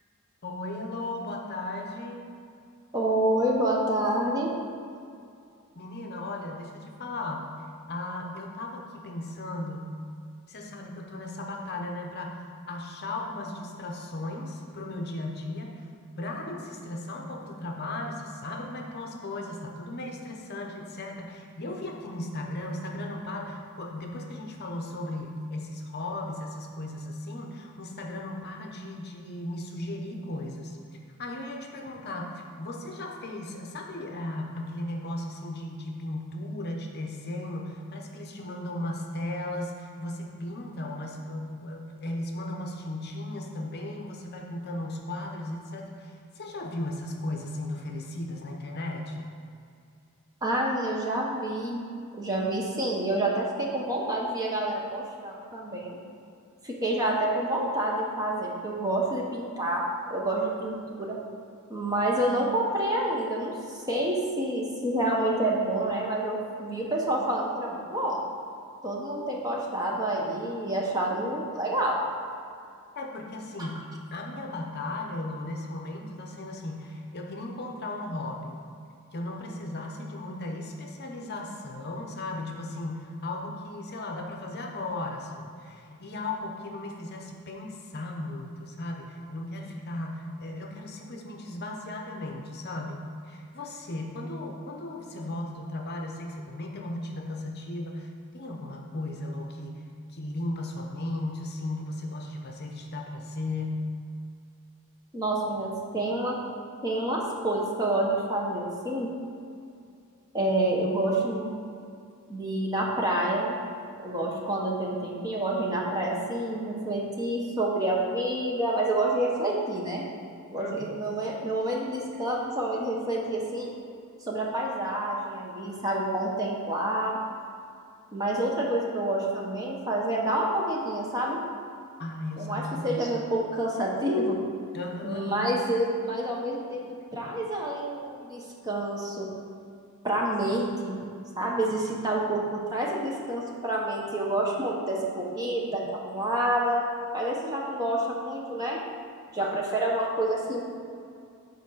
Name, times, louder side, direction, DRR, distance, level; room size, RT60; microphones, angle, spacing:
voice 1, 0.4-2.2 5.7-7.5 7.9-9.9 10.5-12.4 12.7-15.9 16.2-49.3 72.9-73.8 74.1-78.6 79.1-99.8 100.1-103.8 120.6-120.9 132.0-133.0 134.7-135.3 149.4-149.5, left 2 dB, 45° left, 1 dB, 0.8 m, -36 dB
voice 2, 2.9-4.5 50.4-51.8 52.2-56.0 56.6-61.2 61.7-68.2 68.8-72.0 73.6-73.7 105.1-106.3 106.8-109.1 110.3-111.5 112.3-113.6 114.0-120.0 120.5-123.7 124.3-127.2 128.1-131.4 132.4-134.4 135.0-136.8 137.1-139.3 140.0-140.9 141.4-146.8 147.1-148.8 149.3-150.6, right 1 dB, 15° right, -3 dB, 1.1 m, -28 dB
8.2 x 4.6 x 6.3 m, 2.4 s
head